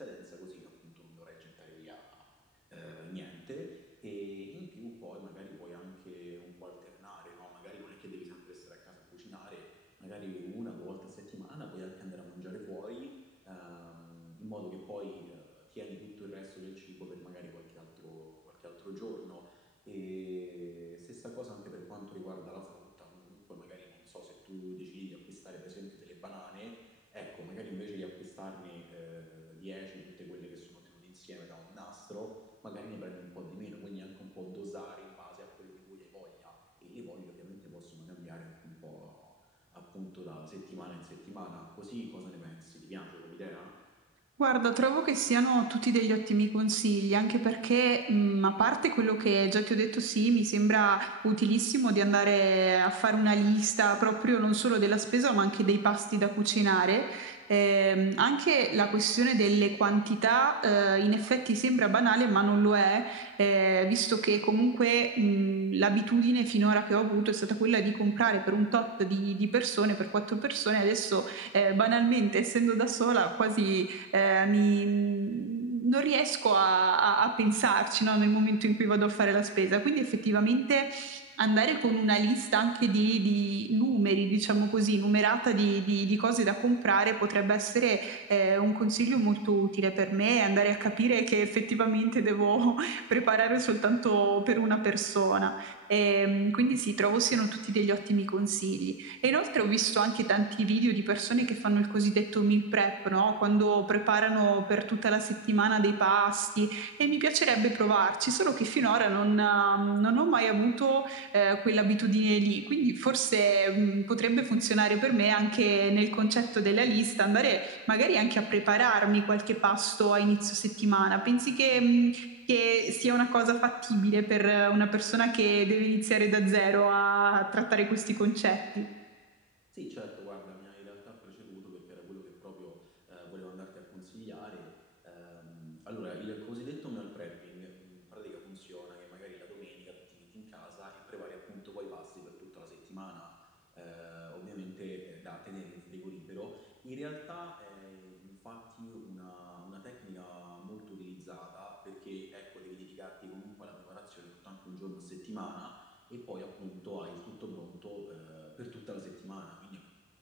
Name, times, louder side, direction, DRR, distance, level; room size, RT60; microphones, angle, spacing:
voice 1, 0.0-2.3 2.7-9.6 10.0-13.1 13.4-26.7 27.1-32.3 32.6-36.5 36.8-39.3 39.7-43.7 129.7-134.7 135.0-143.3 143.8-155.7 156.1-159.8, equal, ahead, -4 dB, 1.0 m, -48 dB
voice 2, 44.4-128.9, right 4 dB, 85° right, 9 dB, 0.4 m, -26 dB
9.3 x 4.8 x 3.6 m, 1.4 s
head